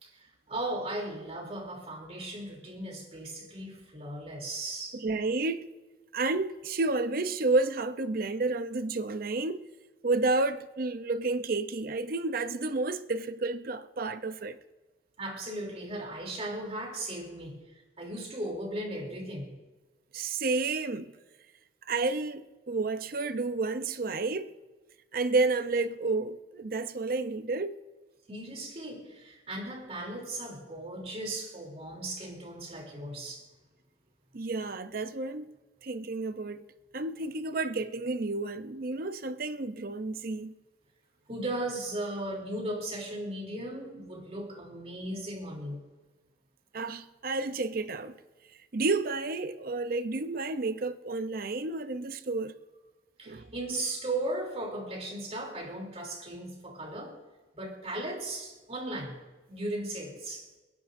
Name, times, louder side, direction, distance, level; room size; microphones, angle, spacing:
voice 1, 0.0-5.0 15.2-17.6 18.0-19.5 28.3-33.4 41.3-45.8 53.2-57.2 57.5-59.2 59.5-60.5, right 1 dB, 35° right, 3.2 m, -37 dB
voice 2, 4.9-5.7 6.1-9.7 10.0-14.6 20.1-21.1 21.9-24.5 25.1-27.7 34.3-35.5 35.8-36.6 36.9-40.5 46.7-48.2 48.7-52.5 53.3-53.5, right 3 dB, 55° right, 0.6 m, -31 dB
29.0 x 10.5 x 2.6 m
head